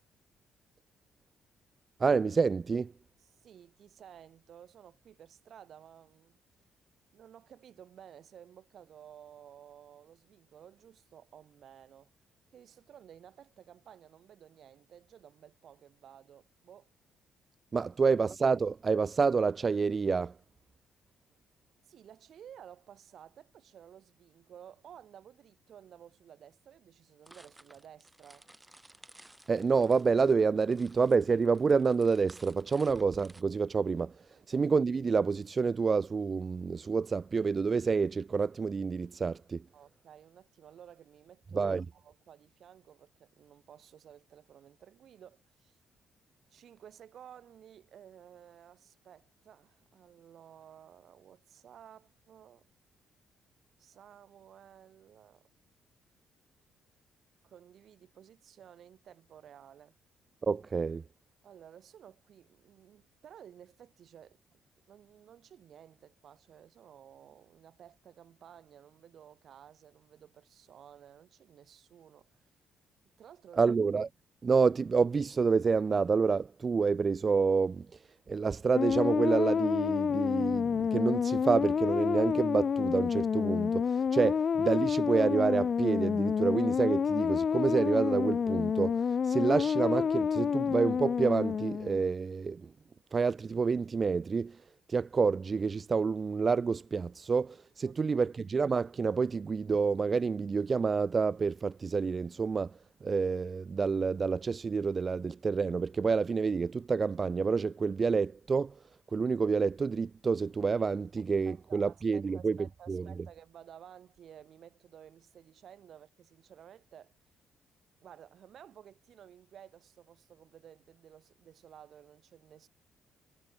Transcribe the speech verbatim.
Ale, mi senti? Sì, ti sento, sono qui per strada, ma mm, non ho capito bene se ho imboccato lo svincolo giusto o meno. Che di d'altronde in aperta campagna non vedo niente, è già da un bel po' che vado. Boh, Ma tu hai passato, hai passato l'acciaieria? sì, l'acciaieria l'ho passata e poi c'era lo svincolo. O andavo dritto o andavo sulla destra. Io ho deciso di andare sulla destra. Eh, no, vabbè, là dovevi andare dritto. Vabbè, si arriva pure andando da destra. Facciamo una cosa, così facciamo prima. Se mi condividi la posizione tua su, su WhatsApp, io vedo dove sei e cerco un attimo di indirizzarti. Ok, un attimo allora che mi Vai. metto qua di fianco perché non posso usare il telefono mentre guido. cinque secondi, eh, aspetta, allora, WhatsApp, Samuel, condividi posizione in tempo reale. Ok. Allora, sono qui, mm, però in effetti c'è, non, non c'è niente qua, cioè sono in aperta campagna, non vedo case, non vedo persone, non c'è nessuno. Tra l'altro, Allora, no, ti- ho visto dove sei andata. Allora, tu hai preso eh, la strada, diciamo, quella là di, di- che non si fa perché non è neanche battuta a un certo punto. Cioè, da lì ci puoi arrivare a piedi addirittura. Quindi sai che ti dico, siccome sei arrivata da quel punto, se lasci la macchina, se tu vai un po' più avanti, eh, fai altri tipo venti metri, ti accorgi che ci sta un, un largo spiazzo. Se tu lì parcheggi la macchina, poi ti guido magari in videochiamata per farti salire, insomma eh, dal- dall'accesso di dietro della- del terreno, perché poi alla fine vedi che è tutta campagna, però c'è quel vialetto, quell'unico vialetto dritto, se tu vai avanti, che Aspetta, quello a piedi lo aspetta, puoi aspetta, percorrere. aspetta che vado avanti e mi metto dove mi stai dicendo perché sinceramente, guarda, a me un pochettino mi inquieta sto posto completamente delo- desolato e non c'è nessuno.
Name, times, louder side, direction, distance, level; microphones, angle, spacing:
voice 1, 2.0-2.9 17.7-20.3 29.5-34.1 34.5-39.6 41.5-41.8 60.4-61.0 73.6-74.1 74.4-78.0 78.3-92.7 93.1-94.6 94.9-102.7 103.0-108.7 109.1-112.6 112.9-113.1, right 5 dB, 35° right, 0.8 m, -28 dB
voice 2, 3.2-6.4 7.1-12.1 12.5-16.9 17.8-17.9 21.8-28.4 34.3-34.6 39.7-45.8 46.5-52.7 53.8-55.5 57.4-60.0 61.4-64.4 64.9-72.5 73.2-73.8 97.9-98.0 111.5-117.1 118.0-122.7, right 9 dB, 65° right, 7.4 m, -54 dB
sound 1, 27.3-33.4, right 1 dB, 10° right, 5.0 m, -57 dB
sound 2, 78.7-92.0, left 6 dB, 50° left, 0.6 m, -29 dB
cardioid pair, 90°, 0 cm